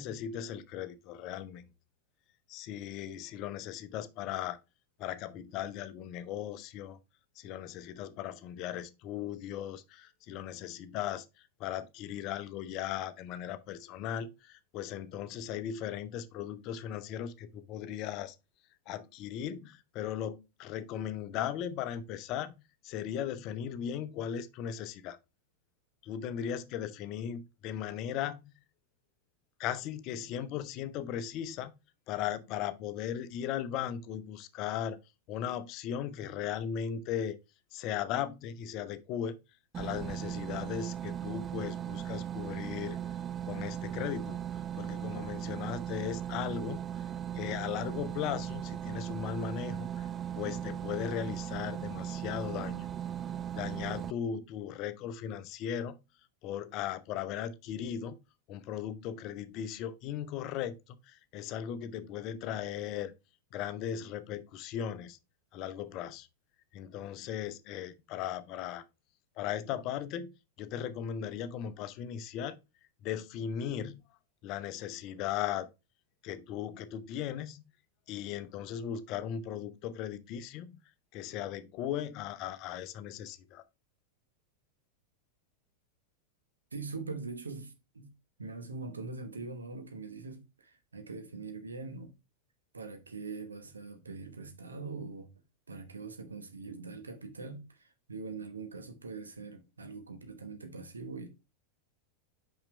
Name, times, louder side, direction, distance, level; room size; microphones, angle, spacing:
voice 1, 0.0-1.7 2.5-4.6 5.0-7.0 7.4-11.3 11.6-18.4 18.9-22.6 22.8-25.2 26.0-28.5 29.6-31.7 32.1-35.0 35.3-37.4 37.7-39.4 39.8-43.0 43.5-46.8 47.3-50.1 50.4-52.9 53.5-55.9 56.4-58.2 58.5-63.1 63.5-65.2 65.5-66.3 66.7-68.8 69.4-72.6 73.0-74.0 74.4-75.7 76.2-77.6 78.1-80.8 81.1-83.6, left 9 dB, 40° left, 0.6 m, -37 dB
sound 1, 39.7-54.1, right 10 dB, 25° right, 0.3 m, -38 dB
voice 2, 86.7-88.1 88.4-92.1 92.7-95.3 95.7-101.3, right 4 dB, 75° right, 1.1 m, -42 dB
5.8 x 5.5 x 3.2 m
figure-of-eight pair, 90°, 0 cm